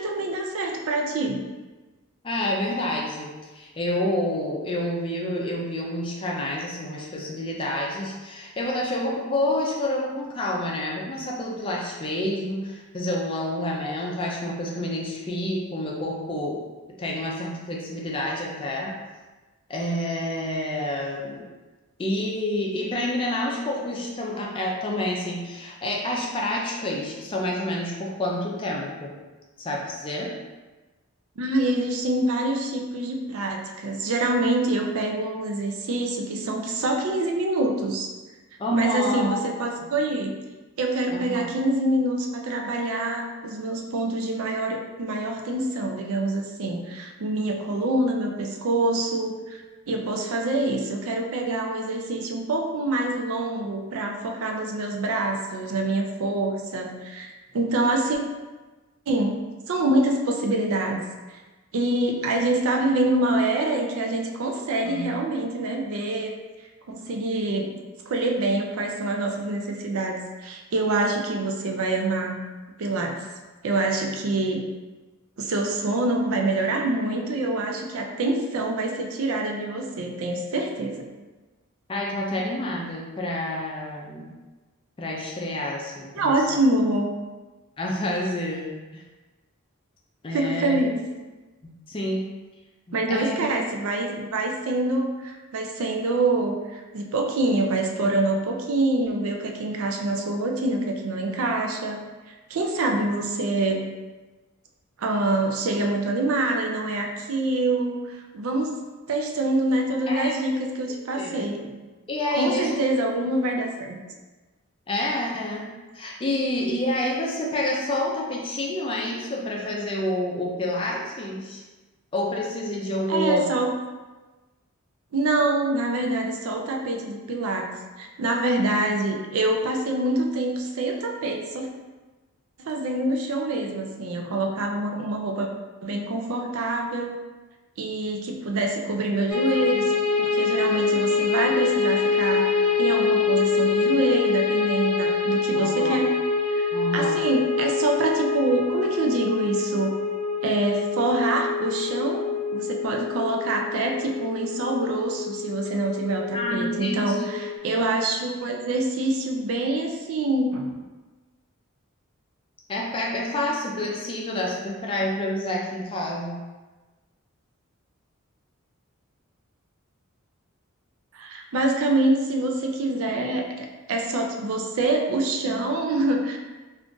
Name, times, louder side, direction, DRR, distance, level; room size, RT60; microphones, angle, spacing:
voice 1, 0.0-1.4 31.4-38.1 38.7-40.3 40.8-49.6 49.9-57.3 57.5-58.2 59.1-59.3 59.7-61.0 61.3-61.4 61.7-66.3 66.9-67.8 68.1-72.4 72.8-73.2 73.6-74.7 75.4-81.1 86.1-87.1 90.3-91.0 92.9-102.0 102.5-103.9 105.0-108.7 109.1-111.7 112.3-114.0 123.1-123.7 125.1-131.7 132.6-135.5 135.8-137.2 137.8-139.8 140.2-146.2 146.5-150.0 150.4-160.7 171.1-176.4, right 2 dB, 75° right, 2 dB, 0.4 m, -25 dB
voice 2, 2.2-16.6 17.0-18.9 19.7-21.4 22.0-29.2 29.6-30.3 38.6-39.4 39.8-39.9 41.1-41.5 64.8-65.2 81.9-84.3 85.0-86.3 87.8-89.0 90.2-90.8 91.6-92.3 92.9-93.4 110.1-110.3 110.9-111.4 112.1-112.8 114.9-121.6 122.1-123.4 145.5-146.0 146.7-147.2 156.3-157.4 157.7-157.8 162.7-166.4, left 1 dB, 25° left, -2 dB, 0.4 m, -28 dB
sound 1, 139.3-157.6, left 4 dB, 5° right, 0.9 m, -25 dB
2.5 x 2.3 x 3.7 m, 1.2 s
head